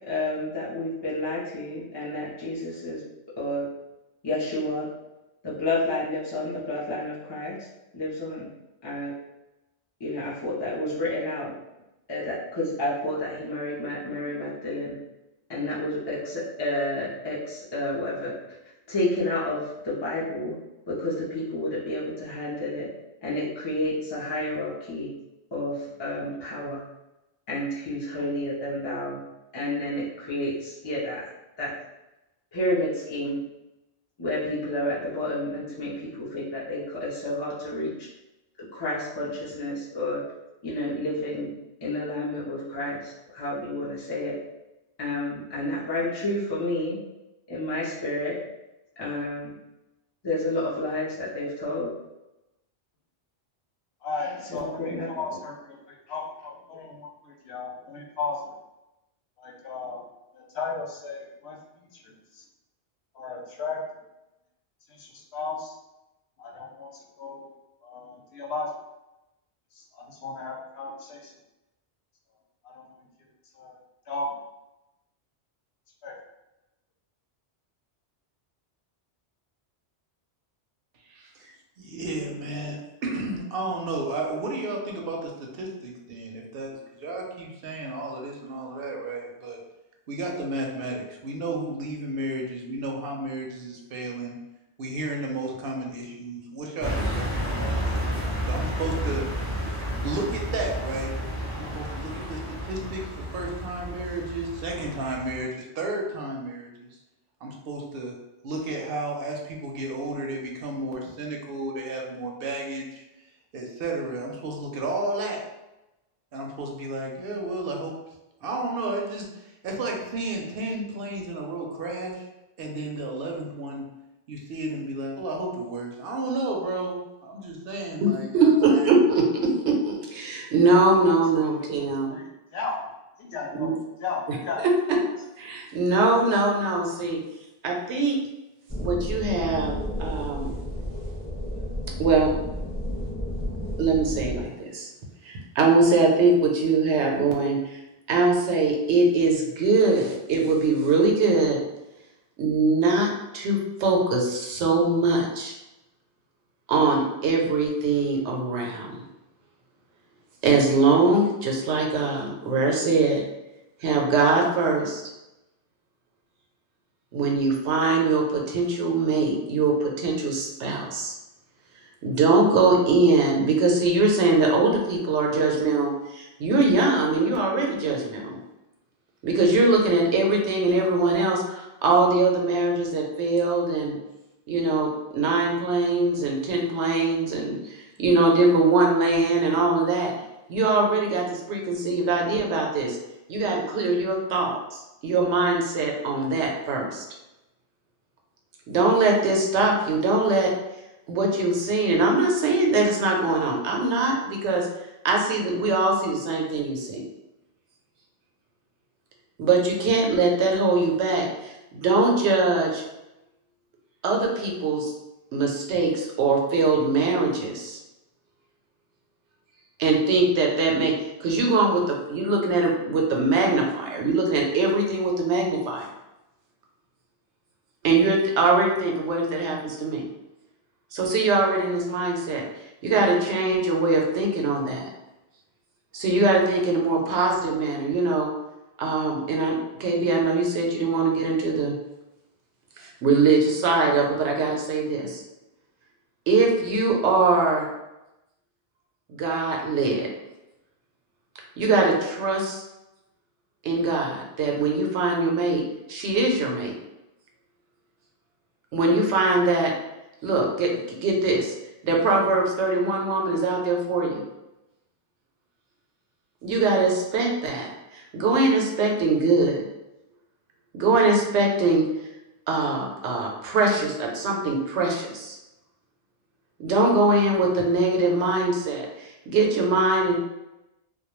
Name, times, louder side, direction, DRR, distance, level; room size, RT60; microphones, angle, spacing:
voice 1, 0.1-3.0 3.4-3.7 4.2-4.9 5.4-7.6 7.9-8.5 8.8-9.1 10.0-11.5 12.1-15.0 15.5-18.3 18.9-20.6 20.9-22.9 23.2-25.1 25.5-26.8 27.5-29.2 29.5-31.3 31.6-31.7 32.5-33.4 34.2-38.1 38.6-40.2 40.6-41.5 41.8-44.4 45.0-47.0 47.5-48.4 49.0-49.5 50.2-51.9 54.5-55.2, left 1 dB, 35° left, -8 dB, 0.5 m, -30 dB
voice 2, 54.0-58.5 59.4-60.0 60.3-61.6 61.9-62.4 63.1-63.8 64.9-65.8 66.4-66.9 67.2-67.5 67.8-68.7 69.7-71.3 72.6-72.9 73.5-73.8 74.1-74.3 76.0-76.1 131.4-132.9 133.2-134.7, left 4 dB, 70° left, -1 dB, 0.9 m, -35 dB
voice 3, 81.1-89.6 90.1-94.3 94.8-98.0 98.4-101.1 101.6-107.0 107.4-108.1 108.4-113.0 113.5-115.4 116.3-117.9 118.4-122.3 122.6-123.8 124.3-129.0, right 2 dB, 65° right, 0 dB, 0.7 m, -32 dB
sound 1, 96.8-105.4, equal, 20° right, 0.6 m, -31 dB
voice 4, 128.3-132.2 133.6-133.7 135.4-137.2 137.6-138.2 138.8-140.5 142.0-142.3 143.8-144.9 145.2-147.8 148.1-151.6 152.4-155.5 156.7-158.9 160.4-163.2 163.8-165.0 167.1-171.1 172.0-178.2 179.2-184.0 184.5-190.1 190.5-193.0 193.3-197.0 198.7-200.5 201.1-204.7 205.0-207.0 209.4-212.8 214.0-214.9 215.3-217.8 219.8-220.9 221.2-225.9 227.8-230.0 230.9-232.4 232.8-234.8 235.9-238.3 238.8-241.7 242.8-245.2 246.3-247.7 249.1-250.1 251.6-252.6 253.6-255.6 255.9-256.7 258.7-259.7 260.2-261.5 261.8-264.2 266.4-269.6 270.7-271.8 272.5-275.4 276.6-280.2, right 3 dB, 90° right, 0 dB, 0.9 m, -22 dB
sound 2, 138.7-144.4, equal, 15° left, 0.8 m, -32 dB
2.2 x 2.1 x 3.0 m, 0.95 s
omnidirectional pair, 1.1 m